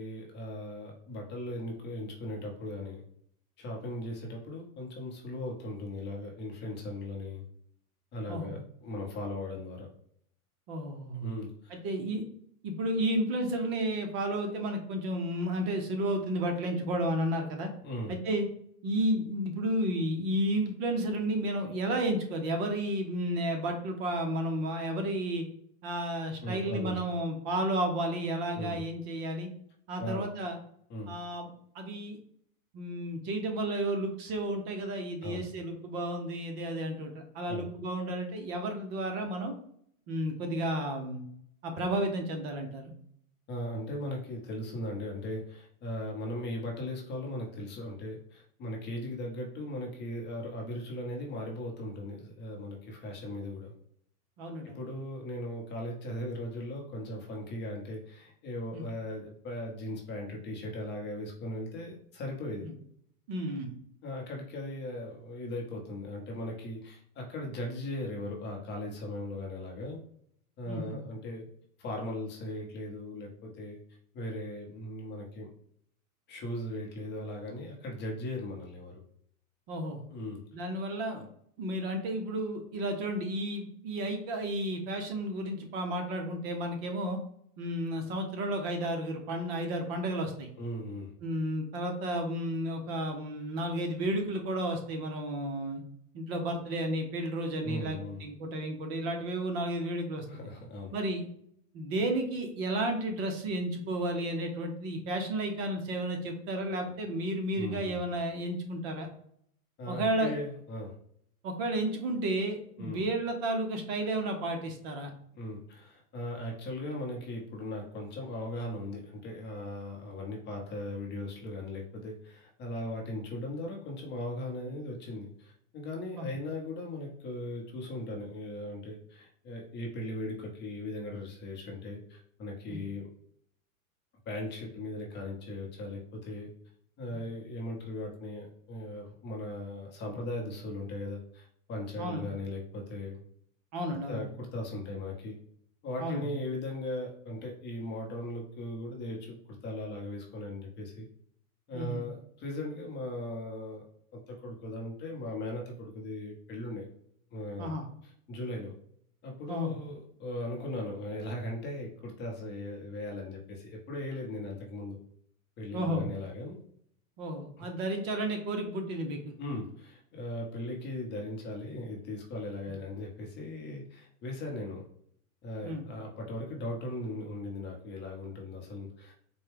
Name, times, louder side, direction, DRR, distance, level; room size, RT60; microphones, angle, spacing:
voice 1, 0.0-3.0 3.6-7.4 8.1-9.9 11.2-11.8 17.8-18.2 26.4-27.0 28.5-28.8 30.0-30.2 30.9-31.1 35.2-35.5 37.5-37.7 43.5-53.7 54.6-62.7 64.0-70.0 70.6-71.5 71.8-73.8 74.1-75.5 76.3-79.0 80.1-80.4 90.6-91.1 97.6-98.2 100.3-101.0 107.5-108.1 109.8-110.9 112.8-113.0 115.4-133.1 134.3-136.5 137.0-143.2 143.9-145.4 145.8-151.1 151.7-153.8 154.1-156.9 157.3-157.7 158.0-158.7 159.2-165.0 165.6-166.6 167.6-167.7 169.4-174.8 175.4-179.1, left 1 dB, 25° left, -1 dB, 0.8 m, -38 dB
voice 2, 10.7-11.3 11.7-12.2 12.6-17.7 18.1-18.5 18.8-25.4 25.8-29.5 29.9-30.6 31.1-32.2 32.7-39.5 40.1-41.2 41.6-42.9 54.4-54.8 58.7-58.8 62.6-62.7 63.3-63.7 70.7-71.0 79.7-80.0 80.5-81.3 81.6-87.2 87.6-90.5 91.2-95.8 96.1-100.2 100.9-101.3 101.7-109.1 109.9-110.3 111.4-115.1 126.2-126.3 132.7-132.8 137.1-137.2 142.0-142.3 143.7-144.3 146.0-146.2 151.7-152.0 157.6-157.8 159.5-159.7 165.7-166.1 167.2-169.3 175.6-175.9, right 1 dB, 45° right, 4 dB, 0.8 m, -32 dB
4.4 x 2.2 x 3.3 m, 0.67 s
hypercardioid pair, 135°, 44 cm